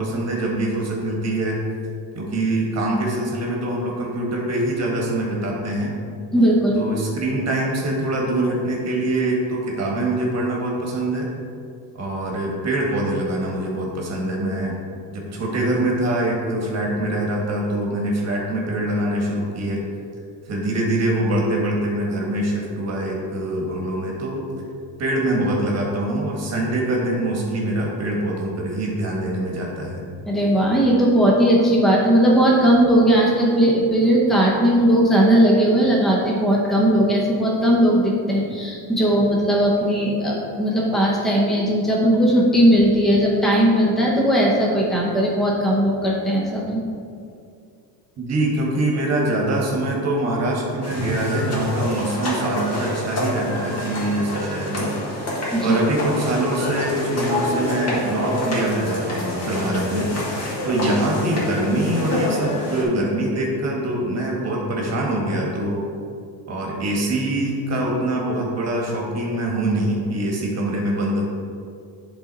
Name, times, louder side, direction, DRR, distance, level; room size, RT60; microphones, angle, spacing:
voice 1, 0.0-1.6 2.1-5.9 6.7-11.3 11.9-14.8 15.1-19.8 20.5-24.4 25.0-30.0 48.2-60.1 60.6-65.8 66.5-71.2, right 1 dB, 30° right, -1 dB, 1.5 m, -24 dB
voice 2, 6.3-6.8 30.3-46.8 55.5-55.8, right 1 dB, ahead, -3 dB, 0.8 m, -18 dB
sound 1, 50.8-62.8, left 1 dB, 30° left, 1.7 m, -27 dB
10.5 x 4.0 x 4.1 m, 2.4 s
cardioid pair, 155°, 48 cm